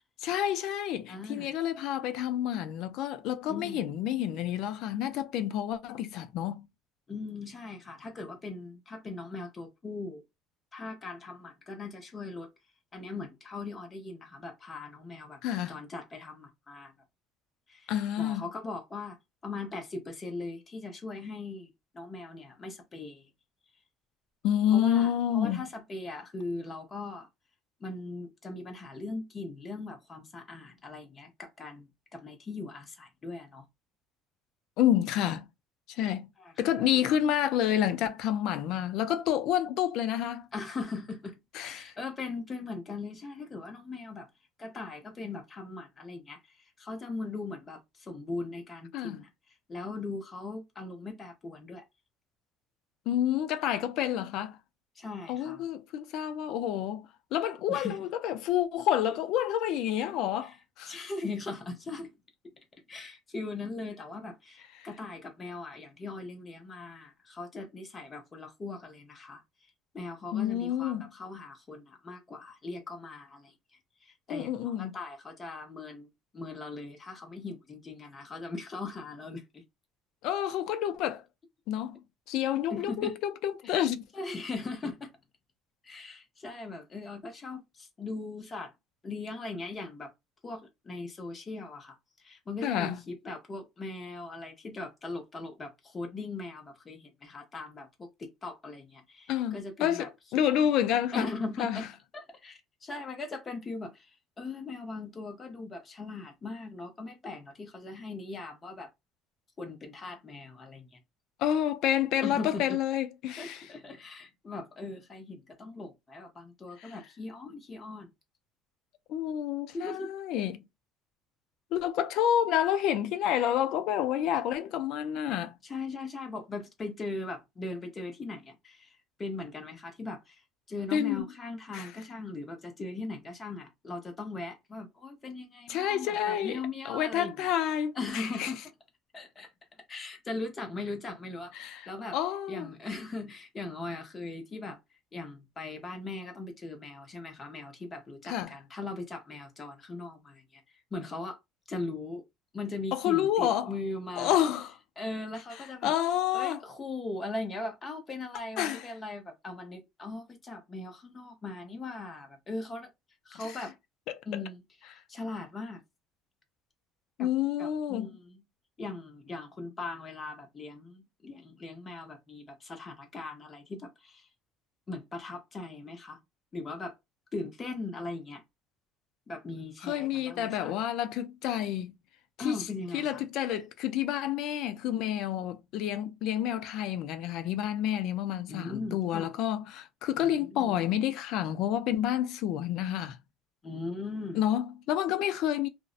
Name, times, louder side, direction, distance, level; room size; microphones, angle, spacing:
voice 1, 0.2-6.7 15.4-15.8 17.9-18.4 24.4-25.7 34.8-35.5 35.9-36.3 36.6-40.5 41.5-41.9 48.9-49.2 53.1-54.6 55.3-57.1 57.3-61.0 64.8-64.9 70.3-71.1 74.3-75.0 80.2-81.2 81.7-82.0 82.3-84.0 92.6-93.0 99.3-101.3 101.6-101.8 111.4-113.7 116.8-116.9 119.1-120.6 121.7-125.5 130.9-131.3 131.7-131.9 135.7-136.6 136.9-138.5 141.5-141.8 142.1-142.7 148.2-148.5 152.9-153.7 154.2-154.7 155.8-156.6 158.6-158.8 163.3-163.6 167.2-168.1 179.8-181.9 182.4-182.6 182.9-193.2 194.4-195.7, left 11 dB, 65° left, 0.4 m, -29 dB
voice 2, 1.1-1.5 3.5-3.8 7.1-10.2 10.7-12.5 12.9-15.4 15.7-16.9 17.7-17.9 18.2-19.2 19.4-23.3 24.7-27.3 27.8-33.6 36.4-37.2 40.5-44.3 44.6-49.3 49.7-51.8 55.0-55.7 57.7-58.0 60.4-60.6 60.9-62.1 62.9-69.4 69.9-73.5 74.0-76.1 76.3-79.6 82.7-83.2 83.6-83.8 84.1-85.1 85.8-88.7 89.0-90.1 90.4-100.1 101.1-101.9 102.1-108.9 109.6-111.0 112.2-112.8 113.4-118.1 119.7-120.1 125.6-130.4 130.7-137.5 138.0-138.6 139.1-139.5 139.9-142.2 142.5-144.8 145.1-150.6 150.9-151.4 151.7-152.2 152.5-154.4 155.0-155.9 156.3-162.9 163.2-163.7 164.3-165.8 167.2-167.3 167.6-168.4 168.8-174.3 174.9-176.2 176.5-177.0 177.3-178.4 179.3-180.7 182.4-183.2 188.5-189.3 190.2-190.7 193.6-194.5, left 3 dB, 20° left, 0.7 m, -40 dB
2.5 x 2.0 x 2.4 m
cardioid pair, 145°, 0 cm